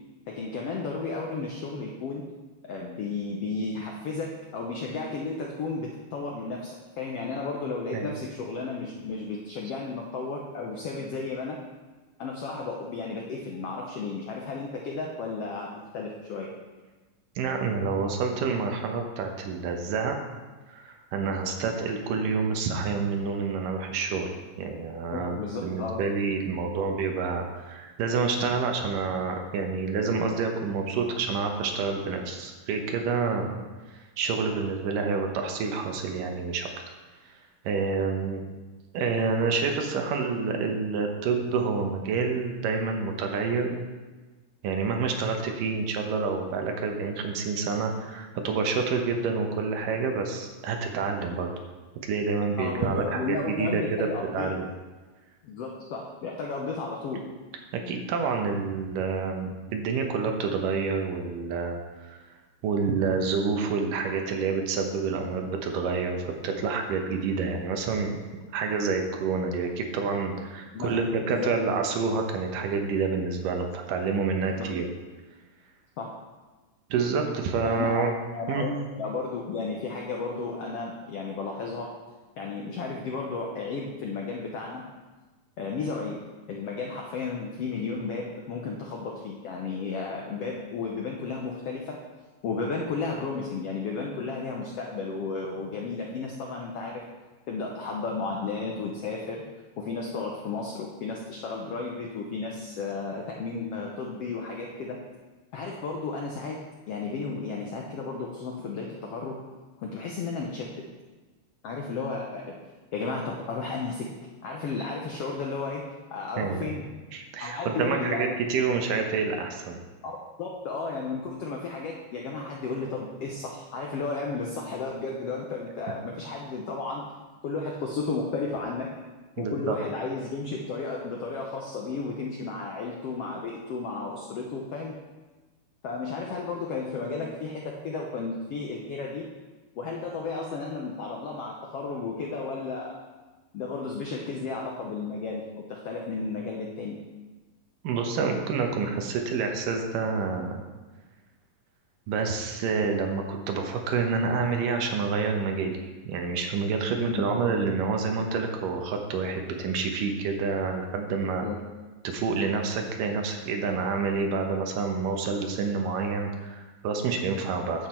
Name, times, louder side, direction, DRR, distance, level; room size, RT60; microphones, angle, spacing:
voice 1, 0.3-2.3 2.6-11.6 12.2-16.5 25.1-26.0 52.6-54.5 55.4-57.2 70.7-70.9 71.2-71.5 76.0-76.1 77.6-81.9 82.4-84.8 85.6-86.2 86.5-92.0 92.4-97.0 97.5-99.4 99.8-105.0 105.5-109.4 109.8-110.9 111.6-112.6 112.9-114.1 114.4-116.8 117.4-118.3 120.0-120.1 120.4-127.0 127.4-128.9 129.4-135.0 135.8-139.3 139.8-143.0 143.5-147.0 157.0-157.2 161.4-161.5, left 4 dB, 80° left, 0 dB, 1.4 m, -33 dB
voice 2, 17.4-20.2 20.7-24.3 24.6-33.6 33.9-36.7 37.2-37.3 37.6-38.4 38.9-43.8 44.6-51.5 52.1-54.1 54.3-54.7 57.7-62.2 62.6-68.2 68.5-74.9 76.9-78.1 78.5-78.7 116.4-116.7 117.1-119.8 129.4-129.8 147.8-150.6 152.1-161.5 162.0-167.9, right 5 dB, 75° right, 3 dB, 2.6 m, -28 dB
9.8 x 7.9 x 4.4 m, 1.2 s
omnidirectional pair, 3.9 m